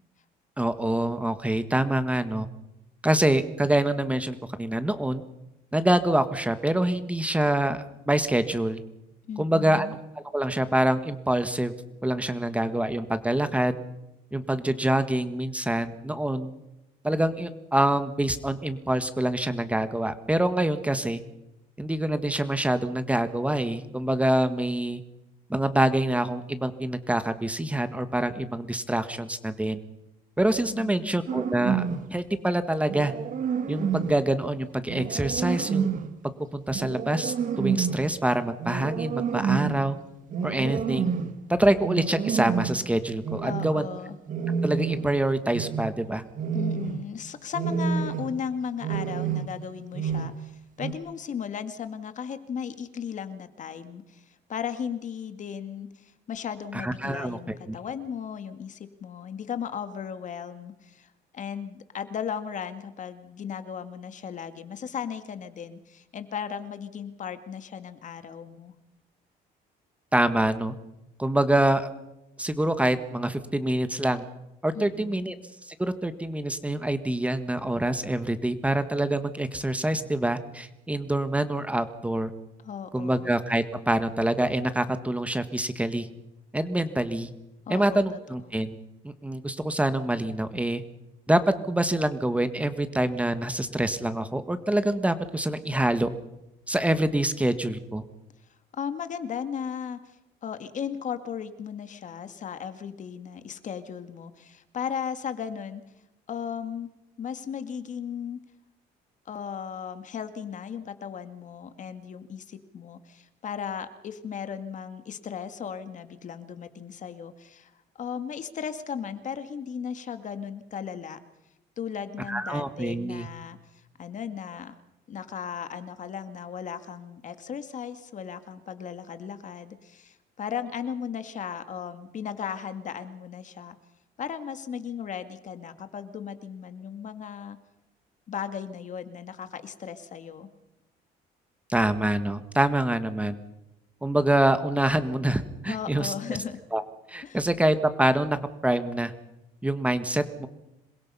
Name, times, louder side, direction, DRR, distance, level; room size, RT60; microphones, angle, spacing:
voice 1, 0.6-2.5 3.0-5.2 5.7-8.8 9.4-9.9 10.3-11.7 12.0-13.7 14.3-16.5 17.0-21.2 21.8-25.0 25.5-29.8 30.4-31.8 32.1-33.1 33.7-35.9 36.5-40.0 40.4-41.1 41.5-43.9 44.6-46.2 56.7-57.6 70.1-70.7 71.2-71.9 72.4-74.3 74.6-75.3 75.6-82.3 82.9-86.1 86.5-87.3 87.7-88.8 89.0-90.8 91.3-91.4 91.7-96.1 96.7-98.0 122.3-123.3 141.7-143.4 144.0-146.1 146.7-146.8 147.1-148.4 148.6-149.1 149.6-150.5, right 1 dB, 10° right, 10 dB, 1.7 m, -25 dB
voice 2, 9.3-9.9 30.7-31.3 43.4-44.2 46.5-68.7 74.7-75.3 82.6-83.3 87.7-88.0 98.7-100.2 100.4-105.8 106.3-106.9 107.2-108.4 109.3-121.2 121.8-124.7 125.1-133.8 134.2-137.6 138.3-140.5 145.7-146.6 147.2-147.4, left 7 dB, 45° left, 10 dB, 2.0 m, -36 dB
sound 1, 31.3-32.1 32.9-34.2 34.9-36.2 36.7-38.1 38.6-39.9 40.3-41.4 41.8-42.9 43.2-43.8 44.3-45.2 45.5-46.0 46.4-47.1 47.5-48.4 48.8-49.6 49.9-50.5 50.8-50.9, right 7 dB, 50° right, 1.8 m, -29 dB
27.0 x 22.0 x 5.6 m, 0.92 s
cardioid pair, 110°, 17 cm